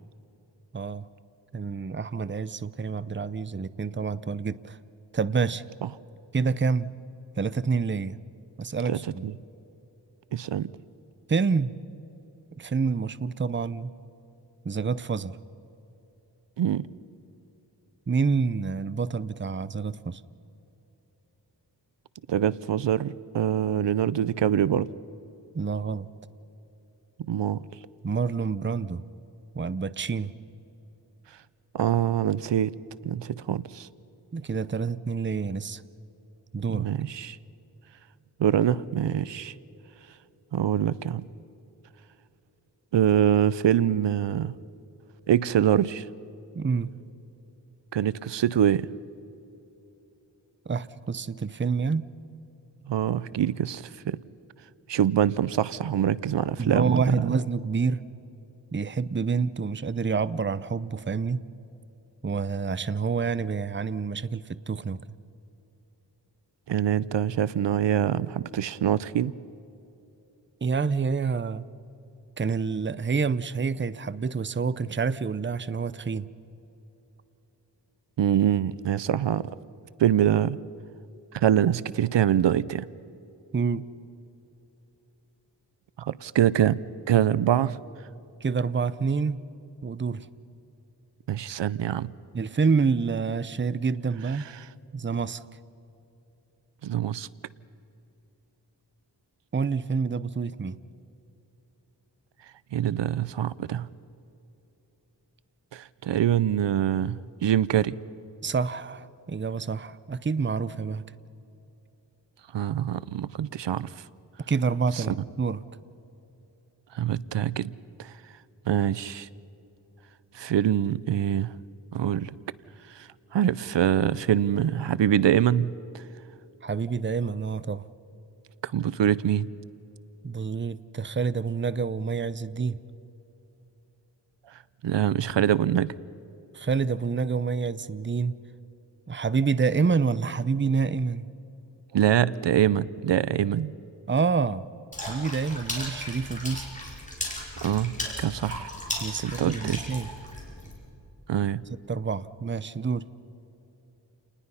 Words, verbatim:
اه، كان احمد عز وكريم عبد العزيز الاتنين طبعا تقال جدا. طب ماشي، صح. كده كام؟ تلاتة اتنين ليا. اسألك تلاتة سؤال. اتنين. اسألني. فيلم الفيلم المشهور طبعا، ذا جاد فازر، مم. مين البطل بتاع ذا جاد فازر؟ ده جاد فازر. آه ليوناردو دي كابريو برضه. لا غلط. مال. مارلون براندو والباتشينو. اه انا نسيت انا نسيت خالص. ده كده تلاتة اتنين ليا لسه. دورك. ماشي. دور انا. ماشي. اقول لك يا عم. آه فيلم آه اكس لارج، امم كانت قصته ايه؟ احكي قصة الفيلم يعني. اه احكي لي قصة الفيلم. شوف بقى انت مصحصح ومركز مع ان الافلام هو واحد ولا؟ وزنه كبير، بيحب بنت ومش قادر يعبر عن حبه، فاهمني؟ وعشان هو يعني بيعاني من مشاكل في التخن وكده. يعني انت شايف ان هي محبتوش عشان هو تخين؟ يعني هي كان ال... هي مش هي كانت حبته، بس هو كانش عارف يقول لها عشان هو تخين. امم هي الصراحة الفيلم ده خلى ناس كتير تعمل دايت يعني. مم. خلاص كده كام؟ كده أربعة. كده أربعة اتنين. ودوري. ماشي استنى يا عم. الفيلم ال- الشهير جدا بقى، ذا ماسك. ذا ماسك. قول لي الفيلم ده بطولة مين؟ ايه ده ده صعب ده. تقريبا آه، جيم كاري. صح، إجابة صح، أكيد معروفة يا مهجد. آه ما كنتش أعرف. كده أربعة بس تلاتة. أنا دورك. أنا بتأكد. ماشي. فيلم ايه؟ أقولك. عارف آه، فيلم حبيبي دائما؟ حبيبي دايما، اه طبعا. كان بطولة مين؟ بطولة خالد أبو النجا ومي عز الدين. لا مش خالد أبو النجا. خالد أبو النجا ومي عز الدين. حبيبي دائما ولا حبيبي نائما؟ لا دائما دائما. اه، حبيبي دائما نور الشريف وبوسي. اه كان صح. بس انت مستر قلت ايه؟ الإنسان. ايوه. ستة أربعة. ماشي دوري.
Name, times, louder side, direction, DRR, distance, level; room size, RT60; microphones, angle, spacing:
voice 1, 0.7-1.1 1.5-4.8 5.1-5.6 6.3-6.9 7.3-8.2 8.6-9.2 11.3-11.8 12.6-13.9 14.6-15.4 18.1-20.2 25.5-26.1 28.0-29.0 29.5-30.3 34.3-35.8 36.5-36.9 46.5-46.9 50.7-52.0 56.6-58.0 58.7-61.4 62.2-65.0 70.6-71.7 72.4-76.3 83.5-83.9 88.4-89.4 89.8-90.3 92.3-94.5 94.9-95.4 99.5-100.8 108.4-111.1 114.5-115.6 126.6-127.9 130.2-132.8 136.5-138.3 139.1-141.3 144.1-144.7 145.0-146.7 149.0-150.1 151.9-153.1, right 5 dB, 25° right, 16 dB, 0.6 m, -27 dB
voice 2, 8.9-9.3 10.3-10.7 16.6-16.9 22.3-24.9 27.3-27.6 31.7-32.7 33.0-33.9 36.7-37.4 38.4-39.5 40.5-41.2 42.9-44.5 45.3-46.1 47.9-48.9 52.9-54.2 54.9-57.3 66.7-69.3 78.2-79.5 80.0-80.6 81.3-82.9 86.0-86.8 87.1-87.8 91.3-92.1 96.8-97.3 102.7-103.9 105.7-108.0 112.5-114.0 114.9-115.0 116.9-117.7 118.0-118.1 118.7-119.3 120.3-121.5 121.9-122.3 122.9-125.7 128.6-129.5 134.8-135.9 141.9-143.7 147.6-148.7 149.1-149.8 151.3-151.6, right 10 dB, 80° right, 19 dB, 0.6 m, -24 dB
Water / Splash splatter, 144.9-150.7, left 1 dB, 15° left, 5.7 m, -36 dB
29.5 x 20.0 x 5.6 m, 3.0 s
wide cardioid pair, 75°, 43 cm